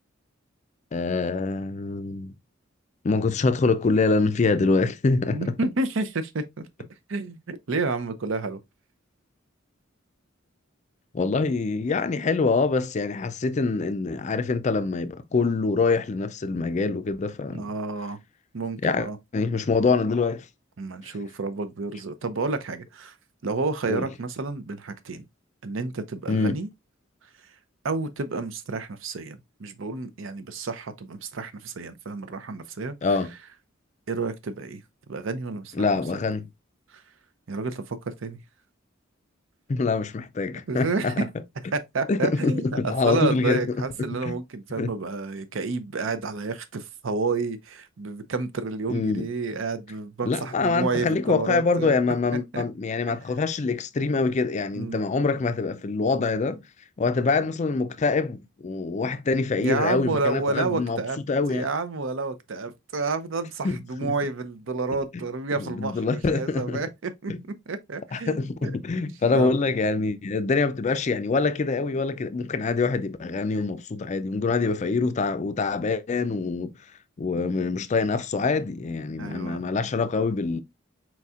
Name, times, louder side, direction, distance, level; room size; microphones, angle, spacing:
voice 1, 0.9-2.3 3.0-5.5 11.1-17.7 18.8-19.1 19.3-20.5 23.9-24.1 26.3-26.5 33.0-33.3 35.7-36.4 39.7-41.1 42.1-43.6 44.2-44.3 44.8-44.9 48.9-49.2 50.2-56.6 57.0-61.0 61.3-61.7 63.6-64.1 65.6-66.8 67.3-67.4 68.1-76.7 77.2-80.6, left 4 dB, 35° left, 0.4 m, -25 dB
voice 2, 5.2-6.6 7.1-8.6 17.5-18.2 18.5-19.2 20.8-23.1 23.4-25.2 25.6-26.7 27.8-32.9 34.1-34.8 35.1-35.9 36.9-37.0 37.5-38.4 40.7-41.3 41.7-52.0 52.5-52.6 54.7-55.0 59.6-61.2 61.5-67.3 67.7-68.7 69.3-69.5 79.2-79.6, right 3 dB, 75° right, 0.6 m, -30 dB
4.5 x 4.1 x 2.4 m
head